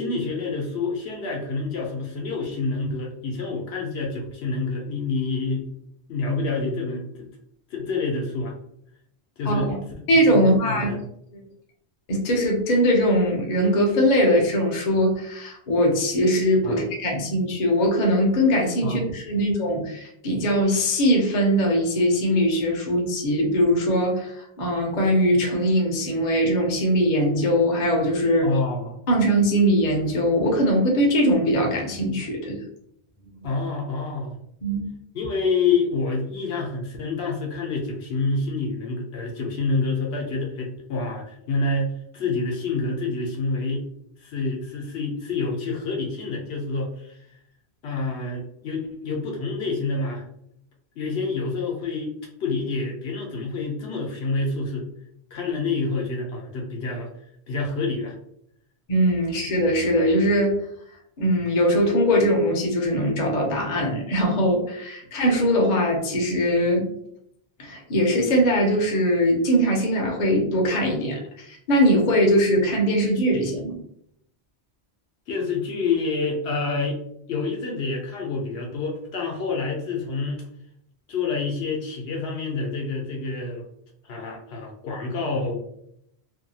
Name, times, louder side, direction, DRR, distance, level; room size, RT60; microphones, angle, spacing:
voice 1, 0.0-5.7 6.1-7.3 7.7-8.5 9.4-9.7 10.7-11.0 16.6-16.8 18.8-19.0 28.4-29.0 33.4-34.3 35.1-43.9 44.2-47.2 47.8-50.2 51.0-52.1 52.4-54.8 55.3-57.1 57.5-58.1 75.3-77.0 77.3-80.4 81.1-83.6 84.0-85.6, left 3 dB, 70° left, 0 dB, 0.9 m, -27 dB
voice 2, 9.5-9.8 10.1-10.9 11.3-11.4 12.1-28.5 29.1-32.6 34.6-34.8 58.9-60.6 61.2-66.9 67.6-73.8, equal, 45° left, 0 dB, 0.7 m, -21 dB
2.6 x 2.3 x 2.6 m, 0.73 s
omnidirectional pair, 1.1 m